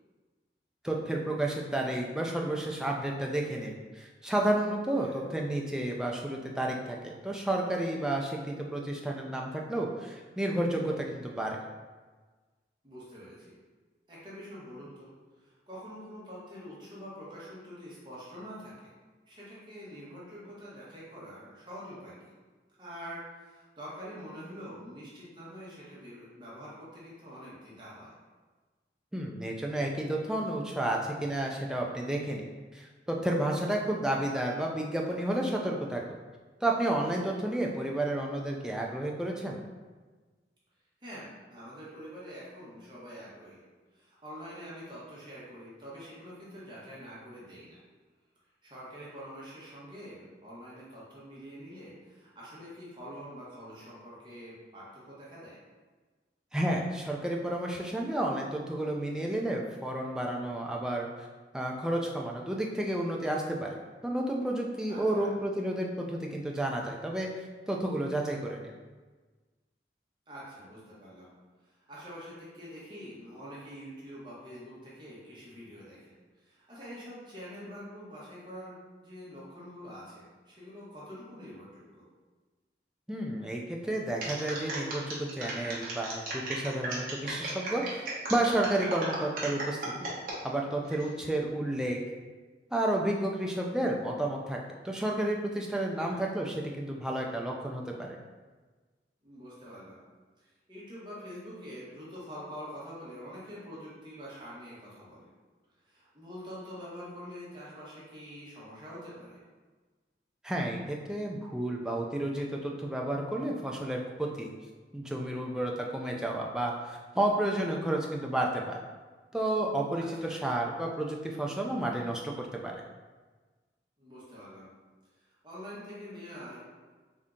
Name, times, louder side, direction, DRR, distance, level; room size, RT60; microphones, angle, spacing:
voice 1, 0.8-11.6 29.1-32.5 32.7-36.0 36.6-39.6 56.5-61.3 61.5-67.3 67.7-68.7 83.1-90.1 90.4-92.0 92.7-94.6 94.8-98.2 110.4-114.5 114.9-118.8 119.3-122.8, right 1 dB, 5° right, -1 dB, 0.3 m, -31 dB
voice 2, 12.8-13.5 14.1-18.9 19.3-22.3 22.8-28.1 33.7-33.9 41.0-43.6 43.9-47.8 48.6-55.6 64.9-65.3 70.3-71.3 71.6-78.8 79.0-82.0 95.9-96.2 99.2-100.0 100.7-105.2 105.8-109.4 119.9-120.4 124.0-124.7 125.3-126.6, equal, 25° right, -8 dB, 1.1 m, -46 dB
golf clap, 84.2-90.4 90.8-91.3, right 2 dB, 50° right, 0.9 m, -36 dB
3.6 x 2.7 x 3.6 m, 1.3 s
head